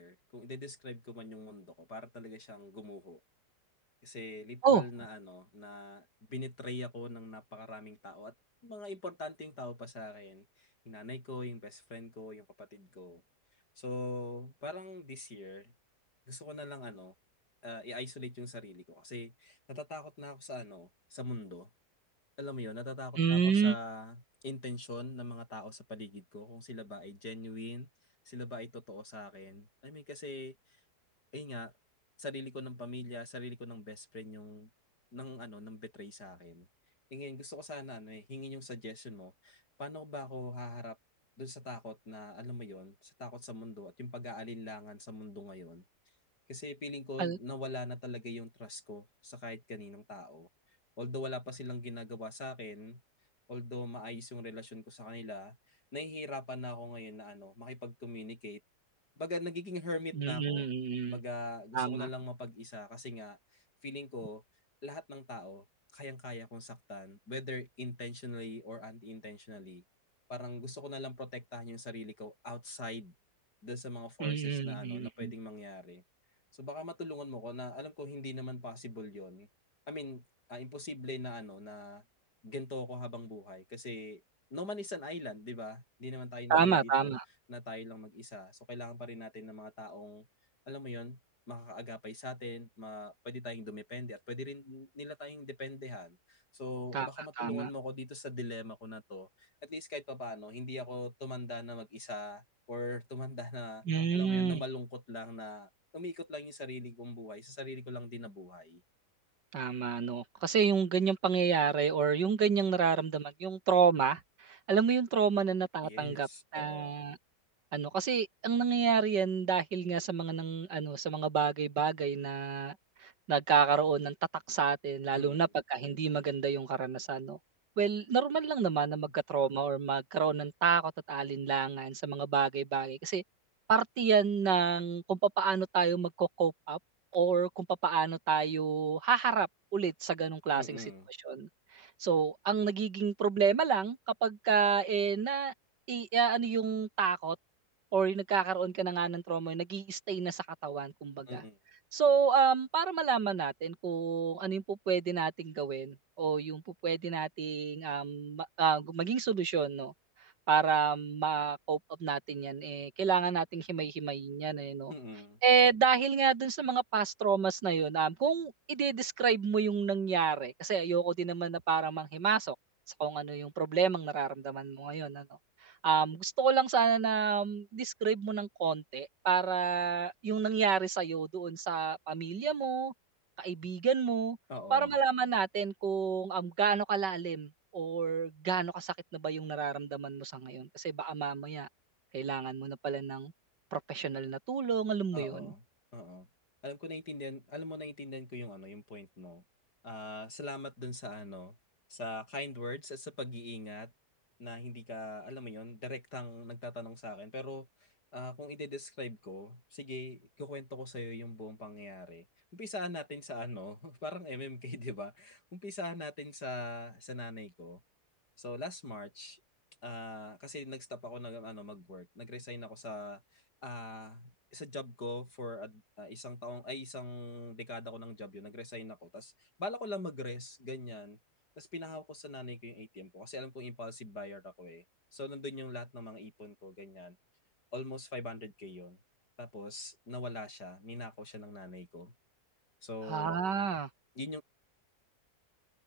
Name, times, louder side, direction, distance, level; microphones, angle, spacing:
voice 1, 0.0-3.2 4.0-8.3 8.6-13.2 13.8-15.7 16.3-17.1 17.6-21.7 22.4-27.9 28.3-30.5 31.3-31.7 32.2-34.7 35.1-36.7 37.1-41.0 41.4-45.8 46.5-50.5 51.0-53.0 53.5-55.6 55.9-58.6 59.2-60.7 61.1-63.4 63.8-64.4 64.8-65.6 65.9-69.8 70.3-73.1 73.6-76.0 76.6-79.5 79.9-80.2 80.5-82.0 82.4-84.2 84.5-87.1 87.5-90.3 90.7-91.2 91.5-103.8 104.1-108.8 115.8-116.9 125.1-125.5 140.5-141.1 151.3-151.6 164.9-165.4 184.5-184.9 195.1-195.6 195.9-196.3 196.6-199.4 199.8-201.6 201.9-203.9 204.4-212.3 212.5-217.8 218.4-219.4 219.8-231.2 231.6-234.8 235.1-237.2 237.7-239.0 239.4-242.1 242.8-243.4 244.1-244.4, left 2 dB, 70° left, 8.5 m, -42 dB
voice 2, 23.2-23.7 47.2-47.4 60.2-61.2 61.7-62.1 74.2-75.3 86.5-87.2 96.9-97.1 97.4-97.7 103.9-104.6 109.5-116.3 116.5-117.2 117.7-122.8 123.0-127.4 127.8-133.2 133.7-136.8 137.1-140.8 141.2-141.5 141.7-145.5 145.9-147.4 147.9-151.4 151.9-159.9 160.5-164.9 165.4-172.5 173.0-175.3 175.6-182.9 183.4-184.4 184.7-191.7 192.1-193.3 193.7-195.5 243.1-243.9, right 6 dB, 85° right, 2.7 m, -30 dB
omnidirectional pair, 1.8 m